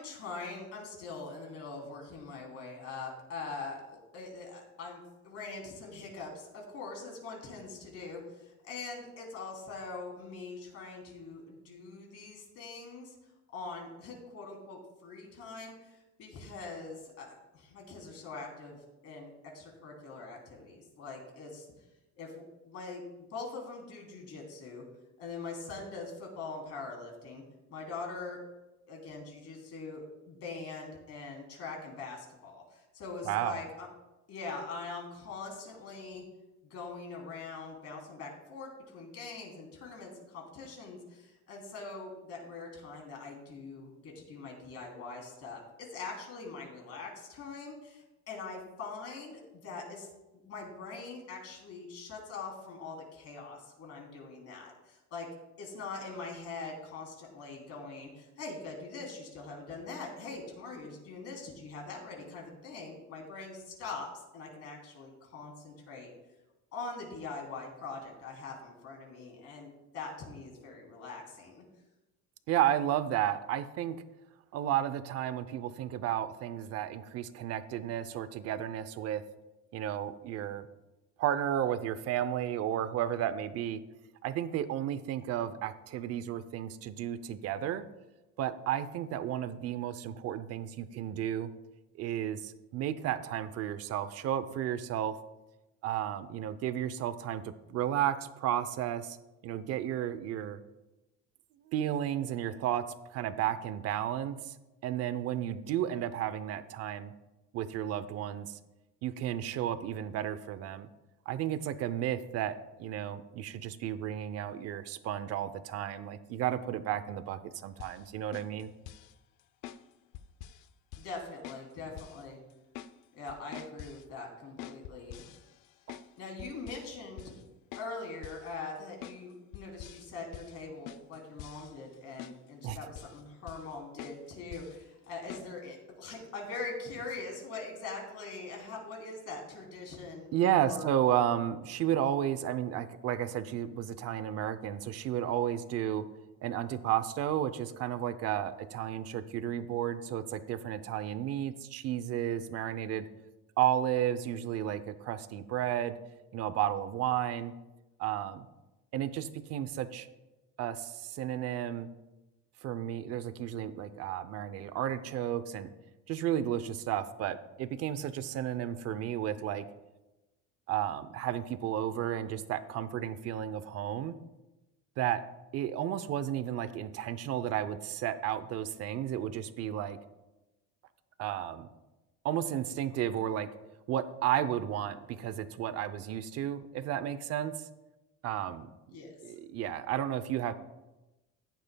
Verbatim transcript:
Trying, I'm still in the middle of working my way up. Uh, I ran into some hiccups, of course, as one tends to do. And it's also me trying to do these things on quote-unquote free time because uh, my kids are so active in extracurricular activities. Like, it's, if my, both of them do jujitsu, and then my son does football and powerlifting. My daughter, again, jujitsu, band, and track and basketball. So it's wow. like, um, yeah, I am constantly going around, bouncing back and forth between games and tournaments and competitions. And so that rare time that I do get to do my D I Y stuff, it's actually my relaxed time. And I find that it's, my brain actually shuts off from all the chaos when I'm doing that. Like, it's not in my head constantly going, hey, you gotta do this, you still haven't done that. Hey, tomorrow you're doing this, did you have that ready? Kind of a thing. My brain stops and I can actually concentrate on the D I Y project I have in front of me. And that to me is very relaxing. Yeah, I love that. I think a lot of the time when people think about things that increase connectedness or togetherness with, you know, your partner or with your family or whoever that may be, I think they only think of activities or things to do together. But I think that one of the most important things you can do is make that time for yourself, show up for yourself, um, you know, give yourself time to relax, process, you know, get your, your feelings and your thoughts kind of back in balance. And then when you do end up having that time with your loved ones, you can show up even better for them. I think it's like a myth that, you know, you should just be wringing out your sponge all the time. Like, you got to put it back in the bucket sometimes. You know what I mean? Definitely, definitely. Yeah, I agree with that completely. Now, you mentioned earlier uh, that you noticed you set your table like your mom did, and, and that was something her mom did too. Uh, is there, like, I'm very curious, what exactly, how, what is that tradition? Yeah, so um, she would always, I mean, like, like I said, she was Italian American, so she would always do an antipasto, which is kind of like a Italian charcuterie board. So it's like different Italian meats, cheeses, marinated olives, usually like a crusty bread, you know, a bottle of wine. Um, and it just became such a synonym for me. There's like usually like uh, marinated artichokes and just really delicious stuff. But it became such a synonym for me with like um, having people over and just that comforting feeling of home, that it almost wasn't even like intentional that I would set out those things. It would just be like um, almost instinctive, or like what I would want because it's what I was used to, if that makes sense. Um, yes. Yeah. I don't know if you have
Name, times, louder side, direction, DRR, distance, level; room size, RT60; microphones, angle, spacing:
voice 1, 0.0-13.1 13.5-18.8 19.0-21.7 22.2-23.0 23.3-24.8 25.2-27.4 27.7-28.4 28.9-33.9 34.3-36.2 36.6-50.1 50.4-55.3 55.6-64.1 64.3-66.1 66.7-71.6 121.0-122.4 123.1-125.2 126.2-127.3 127.8-140.9 188.9-189.1, left 3 dB, 50° left, 0 dB, 3.3 m, -43 dB
voice 2, 33.3-33.6 72.5-74.0 74.5-79.2 79.7-80.7 81.2-83.8 84.2-87.8 88.4-91.5 92.0-95.2 95.8-99.2 99.4-100.6 101.7-102.9 103.1-104.5 104.8-107.1 107.5-108.6 109.0-110.9 111.3-118.7 132.6-132.8 140.3-146.1 146.4-153.1 153.6-156.0 156.3-157.5 158.0-158.5 158.9-160.1 160.6-161.9 162.6-165.7 166.1-169.6 170.7-174.2 175.0-175.2 175.5-180.0 181.2-181.7 182.2-183.5 183.9-187.7 188.2-188.7 189.2-190.5, right 11 dB, 50° right, 13 dB, 0.7 m, -32 dB
sound 1, 117.8-118.0 118.3-119.1 119.6-119.8 120.1-120.7 120.9-121.2 121.4-121.7 122.0-122.2 122.5-122.9 123.3-124.0 124.6-126.1 126.4-126.9 127.2-127.4 127.7-127.9 128.2-128.5 129.0-129.2 129.5-130.1 130.3-130.6 130.9-131.9 132.2-132.4 132.7-133.2 133.5-133.7 134.0-134.2 134.5-134.8 135.3-135.5, left 12 dB, 75° left, 0.6 m, -46 dB
15.0 x 10.5 x 2.3 m, 1.0 s
cardioid pair, 150°, 32 cm